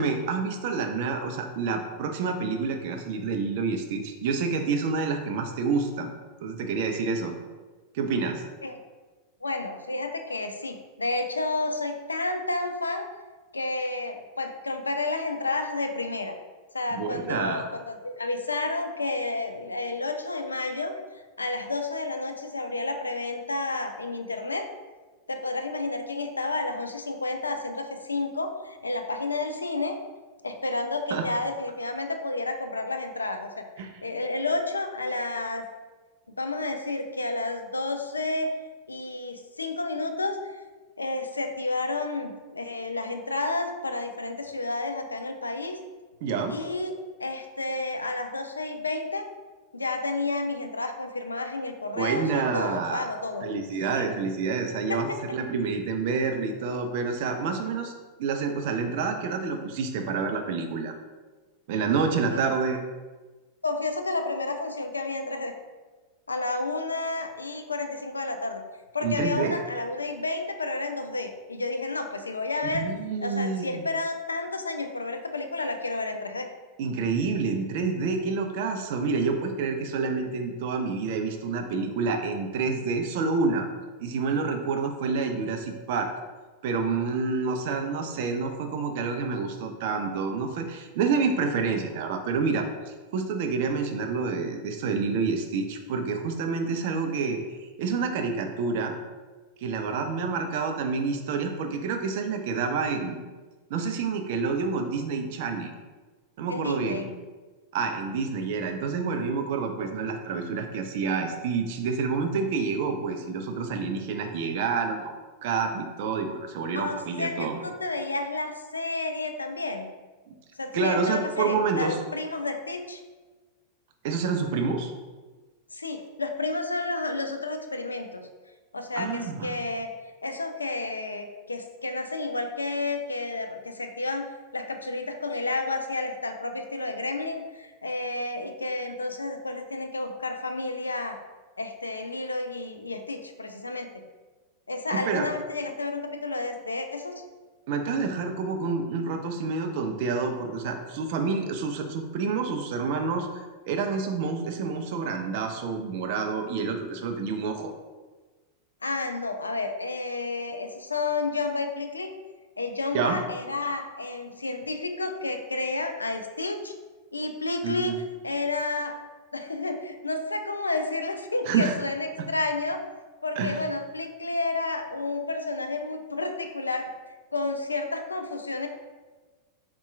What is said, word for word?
Oye, ¿has visto la nueva, o sea, la próxima película que va a salir de Lilo y Stitch? Yo sé que a ti es una de las que más te gusta, entonces te quería decir eso. ¿Qué opinas? Sí. Bueno, fíjate que sí. De hecho, soy tan, tan fan que pues compré las entradas de primera. O sea, cuando, Buena. cuando avisaron que el ocho de mayo a las doce de la noche se abría la preventa en internet, te podrás imaginar quién estaba a las once cincuenta haciendo f cinco en la página del cine, esperando que ya definitivamente pudiera comprar las entradas. O sea, el, el ocho a las, vamos a decir que a las doce y cinco minutos eh, se activaron eh, las entradas para diferentes ciudades acá en el país ¿Ya? y este, a las doce y veinte ya tenía mis entradas confirmadas en el correo, o sea, todo Buena. pago, todo. Felicidades, felicidades. O sea, ya vas a ser la primerita en verlo y todo, pero, o sea, más o menos, las, o sea, la entrada, ¿qué hora te lo pusiste para ver la película? ¿En la noche, en la tarde? Confieso que la primera función que vi en tres D, a la una y cuarenta y cinco de la tarde, ¿En porque tres había una a d la una y veinte pero era en dos D, y yo dije, no, pues si voy a ver, o sea, si he Mm. esperado tantos años por ver esta película, la quiero ver en tres D. Increíble, en tres D, qué locazo. Mira, yo puedes creer que solamente en toda mi vida he visto una película en tres D, solo una. Y si mal no recuerdo fue la de Jurassic Park. Pero, mm, o sea, no sé, no fue como que algo que me gustó tanto. No fue, no es de mis preferencias, la verdad. Pero mira, justo te quería mencionar lo de, de esto de Lilo y Stitch, porque justamente es algo que es una caricatura que la verdad me ha marcado también historias, porque creo que esa es la que daba en, no sé si en Nickelodeon o Disney Channel. No me En acuerdo Disney. bien. Ah, en Disney era. Entonces, bueno, yo me acuerdo, pues, ¿no? Las travesuras que hacía Stitch desde el momento en que llegó, pues, y los otros alienígenas llegaron a buscarlo y todo, y bueno, se volvieron O familia sea que tú te todos. veías la serie también. O sea, tú Claro, o llegaste a ver la sea, por serie de momentos, los primos de Stitch. ¿esos eran sus primos? Sí, los primos son los, los otros experimentos. O sea, que, es Ah, que esos que, que, es- que nacen igual que, que, que se activan las capsulitas con el agua hacia el, al propio estilo de Gremlin, eh, y que entonces después les tienen que buscar familia este, Lilo y, y Stitch, precisamente. Esa, ¿alguna vez te espera, llegaste a ver un capítulo de, de esos? me acabas de dejar como con un rato así medio tonteado, porque, o sea, su familia, sus, sus primos, sus hermanos, eran esos monstruos, ese monstruo grandazo, morado, y el otro que solo tenía un ojo. Ah, no, a ver, eh, esos son Jumba y Plickly. Eh, Jumba ¿Ya? era el científico que crea a Stitch y Plickly Mm. era, no sé cómo decirlo sin que suene extraño, porque bueno, Plickly era un personaje muy particular con ciertas confusiones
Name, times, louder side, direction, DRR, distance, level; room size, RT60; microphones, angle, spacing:
voice 1, 0.0-6.1 6.4-7.3 7.9-8.4 16.9-17.6 31.1-31.3 33.8-33.9 46.2-46.5 52.0-53.1 53.4-57.9 58.2-60.9 61.7-62.8 69.0-69.6 72.6-73.8 76.8-83.7 84.0-86.1 86.6-99.0 99.6-103.2 103.7-105.7 106.4-107.0 107.7-117.6 120.3-120.4 120.7-122.0 124.0-124.9 129.0-129.6 144.9-145.3 147.7-157.7 162.9-163.2 167.6-168.0 171.5-171.8 173.4-173.7, right 4 dB, 50° right, 4 dB, 0.4 m, -28 dB
voice 2, 9.4-13.1 13.5-16.3 16.7-20.9 21.4-24.7 25.3-30.0 30.4-33.6 34.0-35.6 36.4-38.5 38.9-40.6 41.0-45.8 46.5-46.9 47.2-49.2 49.7-53.5 53.9-54.1 54.9-55.2 62.2-62.6 63.6-65.5 66.3-68.6 68.9-72.8 73.2-76.5 106.5-107.1 116.7-119.9 120.5-123.0 125.7-128.3 128.7-129.9 130.2-134.3 134.5-141.2 141.6-143.9 144.7-147.1 158.8-162.1 162.6-166.7 167.1-168.0 168.2-169.0 169.3-172.8 173.2-176.9 177.3-178.7, left 2 dB, 80° left, 6 dB, 0.3 m, -31 dB
4.2 x 2.2 x 3.3 m, 1.3 s
figure-of-eight pair, 90°, 0 cm